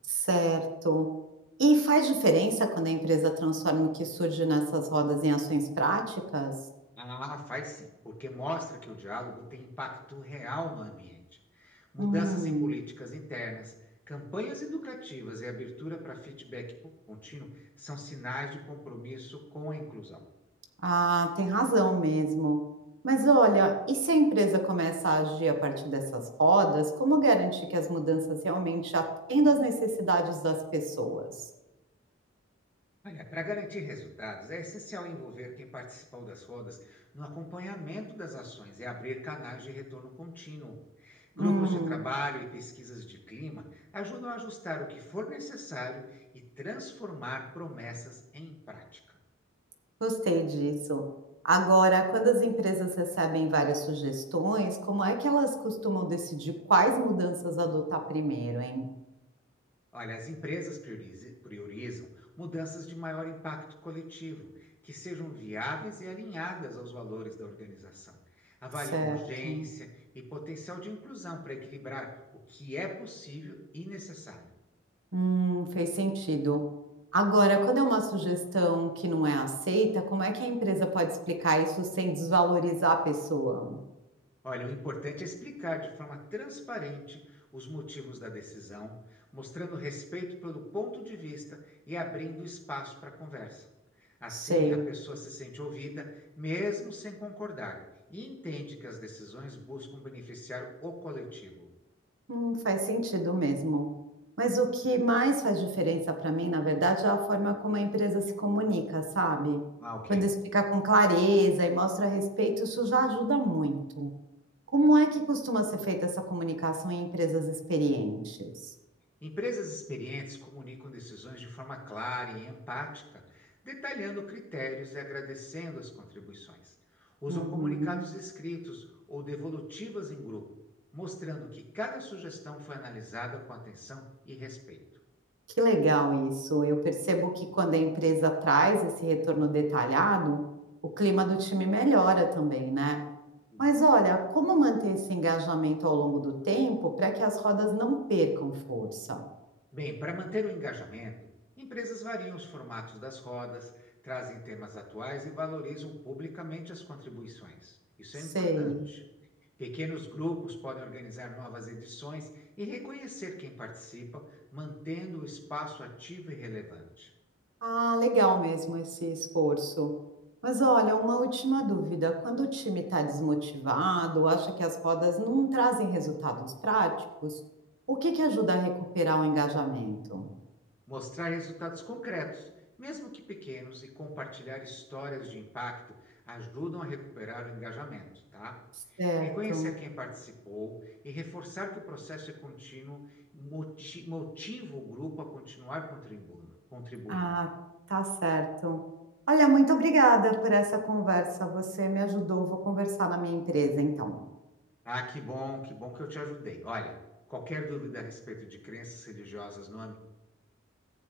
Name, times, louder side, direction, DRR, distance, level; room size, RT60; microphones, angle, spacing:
voice 1, 0.1-1.1 1.6-6.5 12.0-12.7 20.8-22.6 23.0-31.3 41.4-41.9 50.0-51.0 51.4-58.9 68.9-69.2 69.4-69.7 75.1-76.6 77.1-83.8 94.3-94.8 102.3-103.9 104.4-109.6 110.1-114.1 114.7-118.5 127.3-128.0 135.6-140.4 141.0-143.0 143.6-149.2 158.3-158.8 167.6-169.9 170.4-176.9 177.2-177.3 177.9-180.3 189.0-189.7 197.1-197.5 197.9-198.8 199.3-204.2, right 2 dB, 80° right, 5 dB, 1.4 m, -26 dB
voice 2, 7.0-11.2 11.6-13.7 14.1-20.2 33.0-46.2 46.6-48.8 59.9-63.6 63.8-70.0 70.3-72.1 72.5-74.5 84.4-93.6 94.0-97.8 98.1-101.7 109.8-110.2 119.2-130.4 130.9-134.8 143.5-143.7 149.7-151.1 151.6-159.0 159.6-167.1 180.9-182.5 182.8-185.7 186.0-188.1 188.3-188.6 188.9-197.3 204.9-206.9 207.3-210.0, left 1 dB, 10° left, -2 dB, 1.9 m, -40 dB
14.0 x 9.2 x 3.2 m, 0.96 s
head